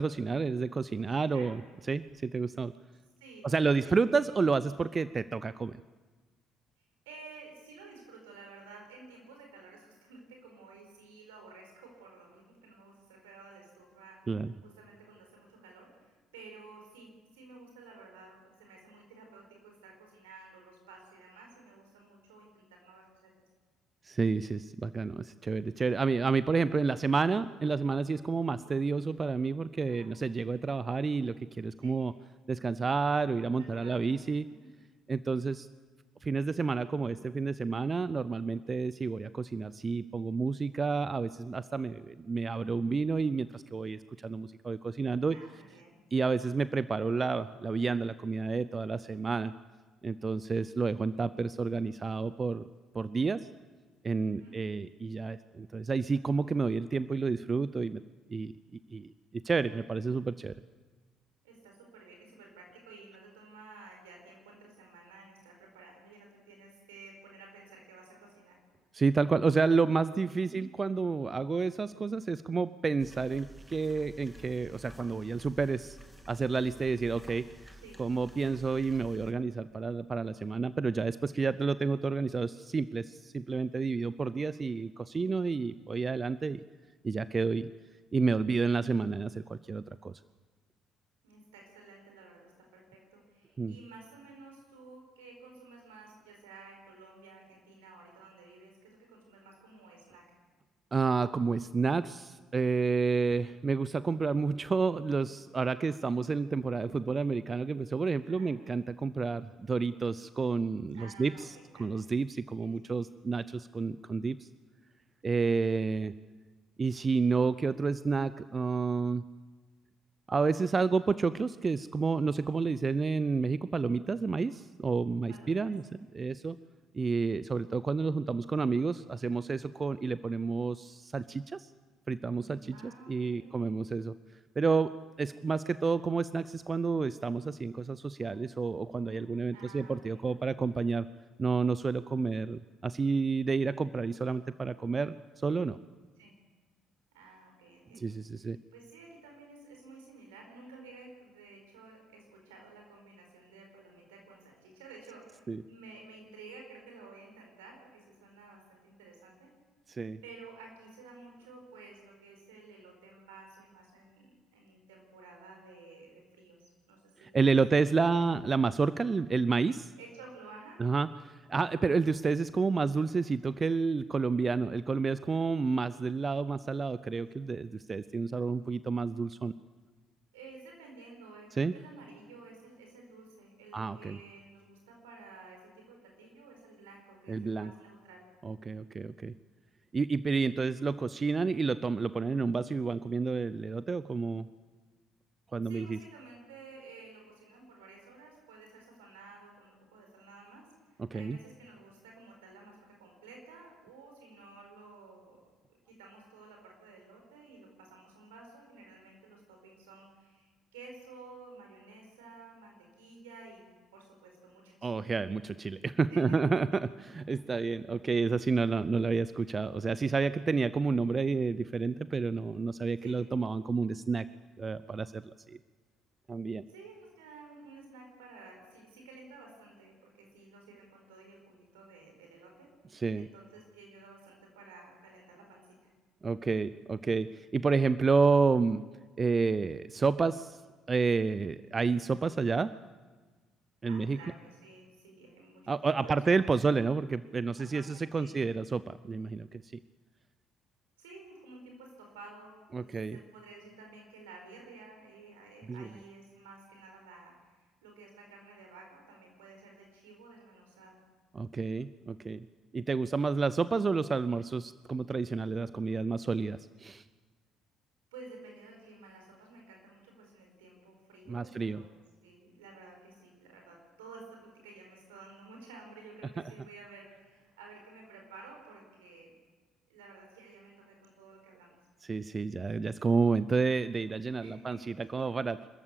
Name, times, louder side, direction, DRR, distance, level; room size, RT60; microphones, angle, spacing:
voice 1, 0.0-1.6 1.9-2.7 3.4-5.8 14.3-14.5 24.0-32.1 32.5-34.5 35.1-35.7 36.2-45.4 46.1-49.5 50.0-52.7 52.9-53.5 54.0-58.0 58.3-58.5 58.9-60.5 68.9-76.0 76.3-86.6 87.0-87.7 88.1-90.1 93.6-93.8 100.9-114.5 115.2-116.1 116.8-119.2 120.3-126.6 126.9-131.7 132.1-134.1 134.6-134.9 135.2-141.1 141.4-145.1 145.4-145.8 147.9-148.6 155.5-155.6 159.9-160.2 167.2-169.9 170.8-179.5 181.6-181.7 183.7-184.2 187.3-187.7 188.4-189.3 189.9-194.5 195.5-196.0 201.0-201.4 214.8-216.7 217.1-224.3 224.6-225.2 225.5-225.6 226.3-226.6 232.9-233.3 236.2-238.8 239.2-240.6 240.9-242.7 243.8-244.2 245.7-249.6 252.7-253.2 255.7-255.8 261.3-262.4 262.7-267.0 271.3-271.8 282.1-285.7, right 4 dB, 35° right, 15 dB, 0.6 m, -30 dB
voice 2, 1.1-1.6 3.2-4.0 7.0-14.2 14.6-23.3 26.9-27.1 29.9-30.1 31.8-31.9 33.6-34.7 45.3-46.0 54.2-54.6 61.4-68.6 70.4-70.7 77.8-78.0 91.2-100.2 108.3-108.5 110.9-111.5 111.7-111.9 112.6-112.9 125.3-125.7 132.7-133.7 139.5-140.4 146.2-146.3 147.1-159.5 160.2-167.5 168.1-168.2 170.0-170.8 180.3-188.3 195.6-205.4 205.7-215.1 216.1-216.4 223.0-223.2 226.7-235.9 243.8-246.6 247.6-248.3 251.0-261.0 268.1-271.9 272.2-279.4 279.9-281.8 284.4-284.6 285.2-285.3, right 3 dB, 80° right, 2 dB, 4.7 m, -53 dB
sound 1, 73.0-79.3, equal, 5° right, 2.6 m, -52 dB
26.0 x 14.0 x 8.4 m, 1.4 s
hypercardioid pair, 50°, 0 cm